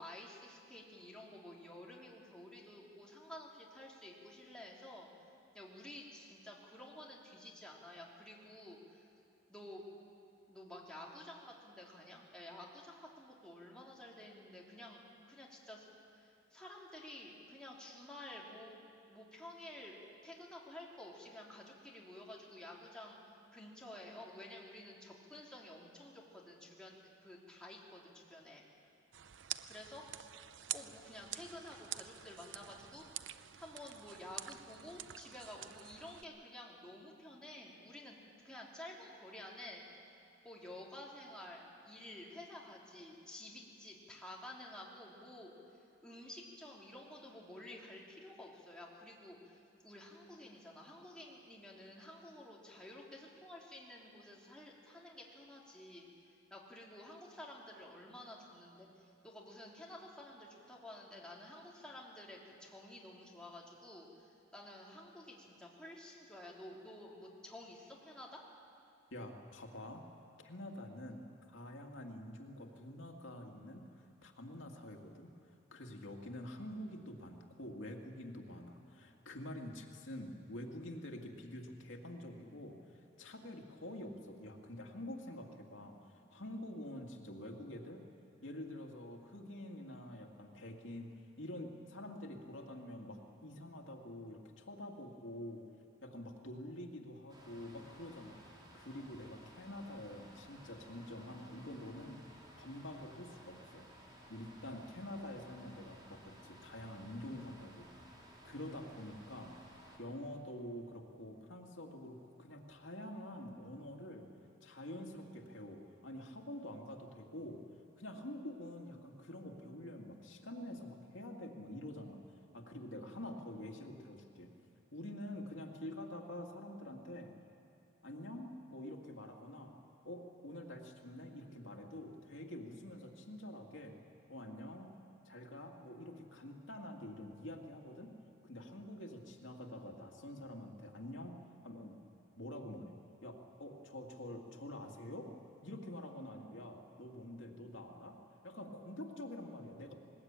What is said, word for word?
아이스 스케이팅 이런 거 뭐 여름이고 겨울이고 상관없이 탈 수 있고 실내에서 야 우리 진짜 그런 거는 뒤지지 않아. 야 그리고 너 너 막 야구장 같은 데 가냐? 야 야구장 같은 것도 얼마나 잘 돼 있는데 그냥 그냥 진짜 사람들이 그냥 주말 뭐 뭐 평일 퇴근하고 할 거 없이 그냥 가족끼리 모여가지고 야구장 근처에 어 왜냐면 우리는 접근성이 엄청 좋거든. 주변 그 다 있거든 주변에. 그래서 어 뭐 그냥 퇴근하고 가족들 만나가지고 한번 뭐 야구 보고 집에 가고 뭐 이런 게 그냥 너무 편해. 우리는 그냥 짧은 거리 안에 뭐 여가생활, 일, 회사 가지, 집 있지 다 가능하고 뭐 음식점 이런 것도 뭐 멀리 갈 필요가 없어요. 그리고 우리 한국인이잖아. 한국인이면은 한국어로 자유롭게 소통할 수 있는 곳에서 살, 사는 게 편하지. 야 그리고 한국 사람들을 얼마나 좋는데 너가 무슨 캐나다 사람들 좋다고 하는데 나는 한국 사람들의 그 정이 너무 좋아가지고 나는 한국이 진짜 훨씬 좋아요. 너 너 뭐 정 있어 캐나다? 야 봐봐. 캐나다는 다양한 인종과 문화가 있는 다문화 사회거든. 그래서 여기는 한국인도 많고 외국인도 많아. 그 말인즉슨 외국인들에게 비교적 개방적이고 차별이 거의 없어. 야 근데 한국 생각해봐. 한국은 진짜 외국 애들 예를 들어서 흑인이나 약간 백인 이런 사람들이 돌아다니면 막 이상하다고 이렇게 쳐다보고 약간 막 놀리기도 하고 막 그러잖아. 그리고 내가 캐나다에 진짜 점점 한 이거 너는 반박을 할 수가 없어. 일단 캐나다에 사는 거 같이 다양한 인종사회고 그러다 보니까 영어도 그렇고 프랑스어도 그렇고 그냥 다양한 언어를 자연스럽게 배워. 아니 학원도 안 가도 되고 그냥 한국은 약간 그런 거 배우려면 막 시간 내서 막 해야 되고 막 이러잖아. 아 그리고 내가 하나 더 예시로 들어줄게. 우리는 그냥 길 가다가 사람들한테 안녕? 뭐 이렇게 말하거나 어? 오늘 날씨 좋네? 이렇게 말해도 되게 웃으면서 친절하게 어 안녕? 잘가? 뭐 이렇게 간단하게 이런 이야기 하거든? 근데 한국에서 지나가다가 낯선 사람한테 안녕? 하면 뭐라고 말해? 야, 어? 저, 저, 저를 아세요? 이렇게 말하거나 아니면 야, 너 뭔데? 너 나 알아? 약간 공격적이란 말이야. 내가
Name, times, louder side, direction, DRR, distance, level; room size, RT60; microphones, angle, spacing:
voice 1, 0.0-5.1 5.5-9.0 9.5-9.8 10.5-15.9 16.1-18.8 19.1-23.2 23.5-28.6 29.6-30.0 30.7-33.0 33.6-38.2 38.4-39.8 40.4-56.1 56.5-68.4, left 1 dB, 5° left, -4 dB, 3.3 m, -52 dB
sound 1, 29.1-36.2, right 11 dB, 75° right, 0.6 m, -47 dB
voice 2, 69.1-70.0 70.4-71.2 71.5-75.3 75.7-88.0 88.4-95.6 96.0-98.4 98.7-102.2 102.6-103.9 104.3-107.9 108.4-109.5 110.0-114.3 114.6-117.6 118.0-122.2 122.5-124.5 124.9-127.3 128.0-129.7 130.0-134.0 134.3-134.9 135.3-138.1 138.4-142.0 142.4-143.0 143.2-145.3 145.6-148.2 148.4-149.9, left 1 dB, 85° left, 2 dB, 2.2 m, -47 dB
sound 2, 97.3-110.0, equal, 25° right, 3.6 m, -58 dB
20.5 x 20.0 x 8.9 m, 2.6 s
head